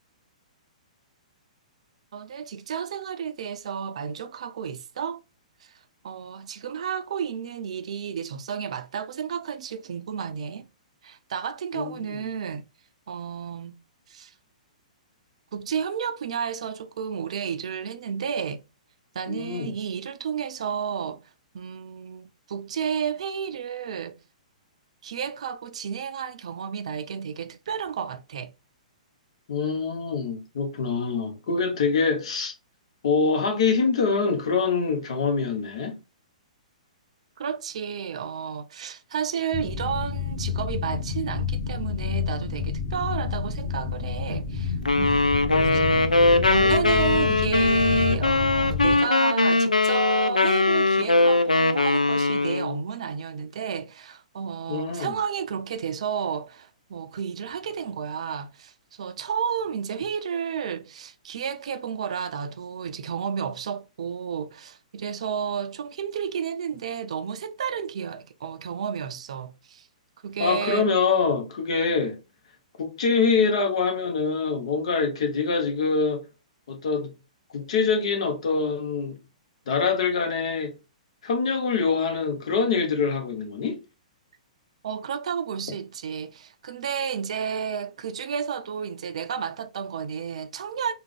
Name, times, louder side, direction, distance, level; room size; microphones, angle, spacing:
voice 1, 2.1-5.2 5.6-5.8 6.0-10.7 11.0-12.6 13.1-13.8 14.1-14.3 15.5-18.6 19.1-21.2 21.5-24.2 25.0-28.5 37.4-45.9 46.5-69.9 70.2-70.9 84.8-90.9, right 7 dB, 55° right, 0.4 m, -32 dB
voice 2, 11.7-12.2 19.3-19.7 29.5-32.5 33.0-36.0 45.5-46.1 54.7-55.1 70.4-72.2 72.8-76.2 76.7-77.1 77.5-79.2 79.7-80.7 81.2-83.8, left 5 dB, 55° left, 1.0 m, -25 dB
sound 1, 39.5-49.0, left 6 dB, 20° left, 1.1 m, -30 dB
sound 2, 44.9-52.8, left 2 dB, 85° left, 0.3 m, -21 dB
3.5 x 2.3 x 3.1 m
figure-of-eight pair, 115°, 4 cm